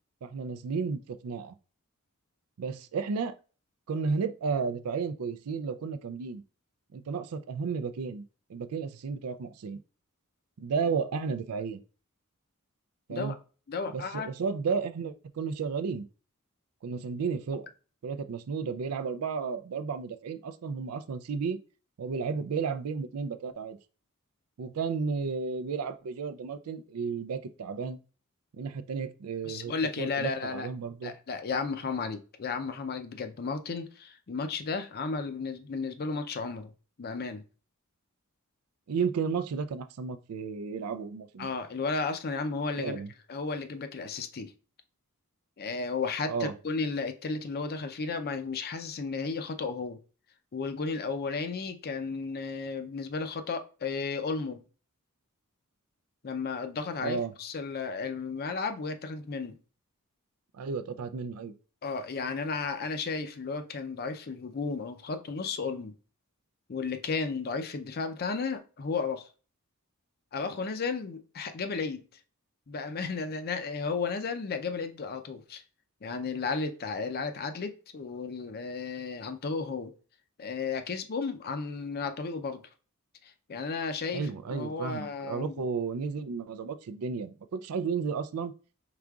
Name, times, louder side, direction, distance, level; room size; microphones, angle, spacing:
voice 1, 0.2-1.5 2.6-3.4 3.9-6.4 6.9-8.2 8.5-9.8 10.6-11.8 13.1-13.3 13.9-16.0 16.8-17.7 18.0-21.6 22.0-23.8 24.6-28.0 28.6-29.7 30.0-31.1 38.9-41.5 42.8-43.1 46.3-46.5 57.0-57.3 60.5-61.5 84.1-88.5, right 5 dB, 85° right, 0.4 m, -33 dB
voice 2, 13.7-14.3 29.4-30.7 31.0-36.7 37.0-37.4 41.4-43.0 43.3-44.5 45.6-50.0 50.5-54.6 56.2-59.6 61.8-65.9 66.7-69.3 70.3-72.0 72.7-75.6 76.0-79.9 80.4-82.6 83.2-85.6, left 4 dB, 45° left, 0.5 m, -33 dB
4.8 x 3.7 x 2.3 m
head